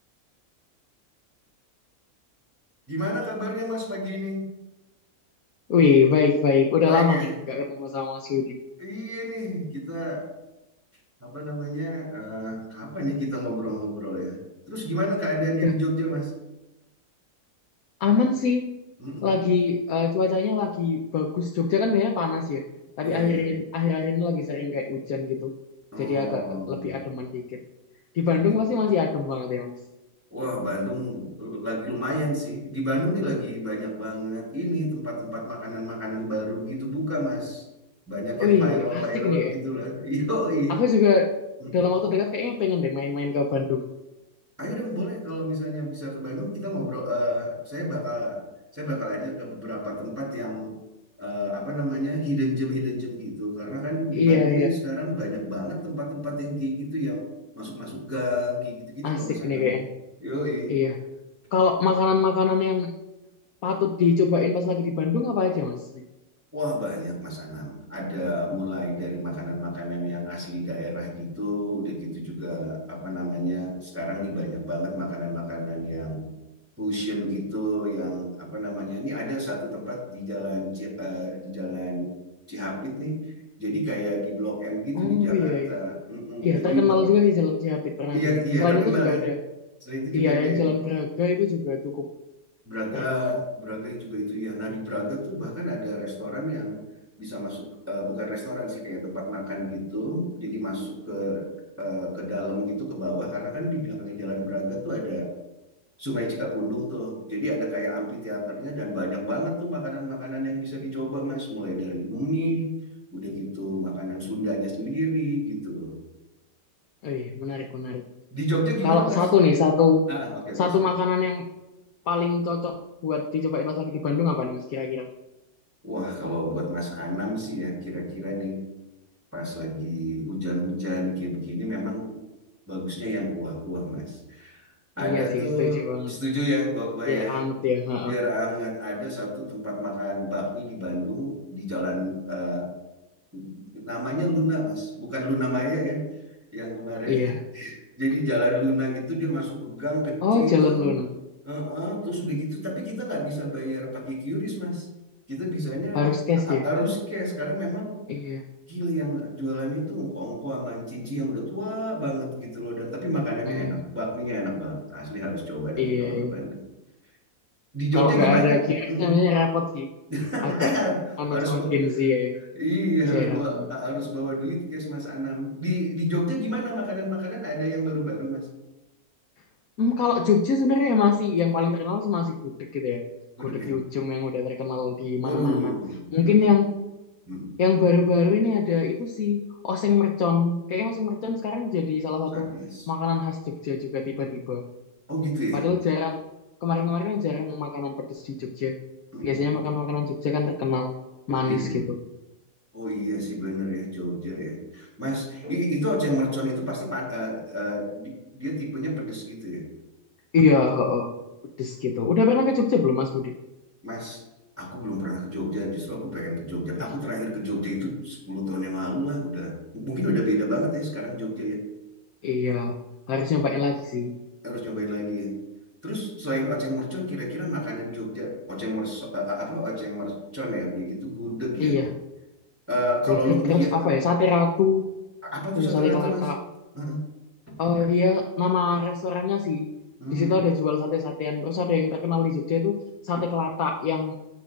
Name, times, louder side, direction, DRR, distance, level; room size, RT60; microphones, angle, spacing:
voice 1, 2.9-4.4 6.9-7.3 8.8-10.3 11.2-14.4 14.7-16.3 19.0-19.3 23.0-23.5 25.9-26.9 28.3-28.6 30.3-37.6 38.1-40.8 41.6-41.8 44.6-48.4 48.7-50.7 51.2-57.2 57.5-59.7 60.2-60.8 66.5-76.3 76.8-82.1 82.5-83.2 83.6-87.0 88.1-89.2 89.8-90.7 92.6-96.8 97.2-101.5 101.8-105.3 106.0-112.7 113.1-116.0 118.3-119.3 120.1-120.8 125.8-128.6 129.3-132.2 132.7-134.7 135.0-137.5 138.0-142.7 143.3-146.1 146.5-147.2 147.5-150.9 151.4-154.9 155.3-156.1 156.4-158.0 158.7-166.6 167.7-168.6 168.9-169.2 170.1-171.0 171.3-171.7 172.5-178.5 183.4-183.7 185.2-186.5 187.3-187.5 192.3-192.9 195.1-195.7 199.1-199.7 201.4-201.8 202.7-209.6 213.8-214.2 214.6-221.6 224.4-225.4 225.8-231.8 232.7-233.9 235.2-236.3 236.7-237.0 240.0-240.4, equal, 10° right, -4 dB, 3.1 m, -29 dB
voice 2, 5.7-8.5 15.6-15.7 18.0-18.7 19.2-22.6 23.0-25.5 26.0-27.6 28.1-29.7 38.4-39.5 40.7-41.3 41.7-43.8 54.1-54.7 59.0-59.9 60.7-61.0 61.5-62.9 63.6-65.8 85.0-85.7 86.4-89.3 90.1-92.0 92.9-93.4 117.0-118.0 118.8-120.0 120.6-121.4 122.1-122.7 123.0-125.1 135.0-136.1 137.1-138.1 147.1-147.4 150.2-151.1 155.9-156.6 158.1-158.4 163.5-163.7 165.8-166.3 167.9-169.9 170.4-170.7 171.2-172.4 173.1-173.7 179.8-183.0 183.4-185.7 186.1-186.7 187.6-192.5 192.9-194.6 195.5-196.2 196.6-198.7 199.2-200.9 201.3-202.0 210.3-211.1 211.6-213.3 222.2-222.8 223.1-224.1 231.6-231.9 233.1-234.8 235.6-236.3 237.6-239.7 240.1-242.8 243.0-244.2, left 5 dB, 80° left, 2 dB, 1.2 m, -23 dB
16.5 x 6.0 x 2.5 m, 0.98 s
omnidirectional pair, 1.5 m